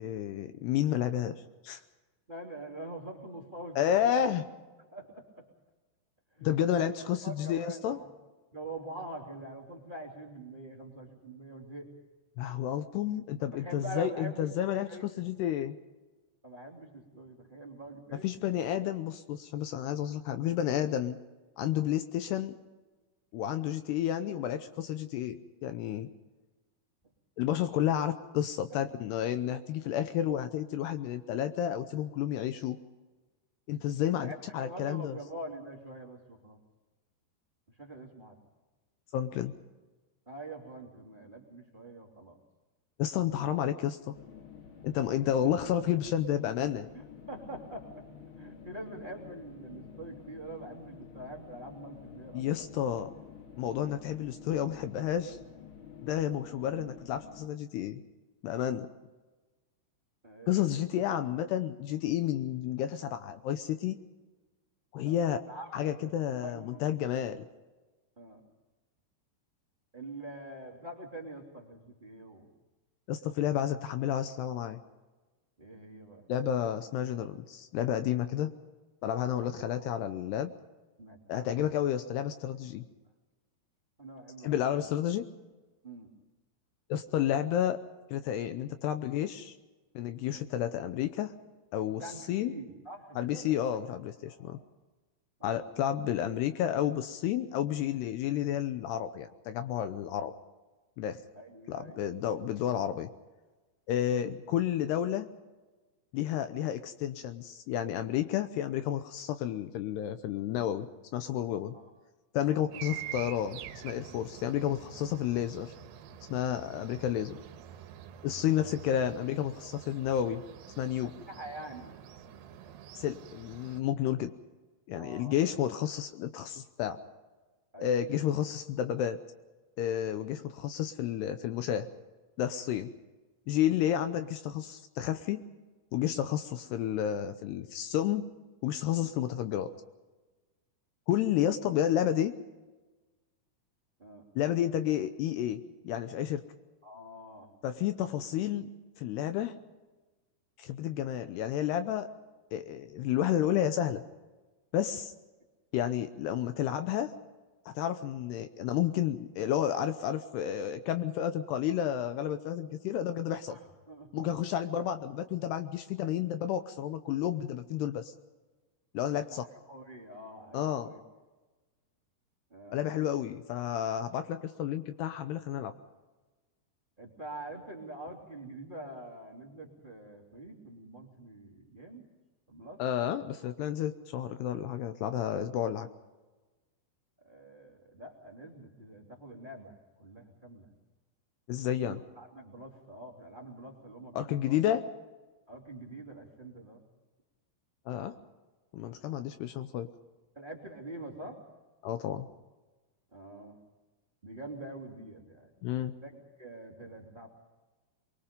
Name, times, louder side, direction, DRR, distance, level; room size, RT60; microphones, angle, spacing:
voice 1, 0.0-1.3 1.6-1.8 3.8-4.4 6.4-8.0 12.4-15.8 18.2-21.2 21.6-22.6 23.3-26.1 27.4-32.8 33.7-35.2 39.1-39.5 43.0-44.2 44.8-46.9 52.3-53.1 53.6-55.4 56.0-58.0 58.4-58.9 60.5-64.0 64.9-65.4 65.7-67.5 73.1-74.8 76.3-78.5 79.0-80.5 81.3-82.8 84.4-85.3 86.9-87.8 88.1-89.5 90.0-91.3 91.7-92.0 92.3-92.5 93.2-94.6 95.4-100.3 101.0-101.2 101.7-103.1 103.9-105.3 106.1-110.9 111.1-111.8 112.3-115.7 116.3-117.4 118.2-120.4 120.8-121.1 123.0-124.3 124.9-127.0 127.8-129.2 129.8-131.9 132.4-132.9 133.5-135.4 135.9-138.2 138.6-139.7 141.1-142.3 144.4-146.4 147.6-148.7 149.0-149.5 150.6-152.1 152.5-154.0 154.7-155.1 155.7-157.1 157.7-163.6 164.1-168.1 168.9-169.4 170.5-170.9 172.7-175.7 182.8-185.9 191.5-192.0 194.1-194.8 197.9-198.1 198.7-199.9 201.8-202.3 205.6-205.9, left 11 dB, 75° left, 9 dB, 2.7 m, -31 dB
voice 2, 2.3-4.0 4.9-5.5 6.3-6.9 7.2-8.1 8.5-11.9 13.5-14.5 14.9-15.0 16.4-18.3 28.7-29.0 34.2-36.6 37.8-38.4 40.3-42.4 45.0-45.2 46.9-48.1 48.4-52.8 56.4-56.7 60.2-60.9 65.0-65.2 65.5-66.1 66.4-67.1 68.2-68.4 69.9-72.5 75.6-76.2 79.2-79.9 81.0-81.6 84.0-84.9 85.8-86.1 91.9-93.6 94.3-94.7 95.4-95.8 101.3-102.0 111.7-111.9 112.4-112.7 114.8-114.9 118.6-118.7 121.0-121.9 124.9-125.6 127.7-128.2 141.4-141.5 144.0-144.2 146.8-147.5 163.5-164.3 169.1-171.0 172.5-173.1 177.0-182.0 182.5-182.8 187.2-190.7 191.8-194.6 195.5-196.8 200.3-201.4 203.1-203.6 204.2-206.1 206.4-207.3, right 2 dB, 15° right, 0 dB, 2.3 m, -45 dB
sound 1, 44.1-57.5, left 7 dB, 45° left, 1.7 m, -50 dB
sound 2, 112.7-123.8, right 10 dB, 75° right, 3.1 m, -47 dB
24.0 x 23.5 x 5.3 m, 1.2 s
omnidirectional pair, 5.1 m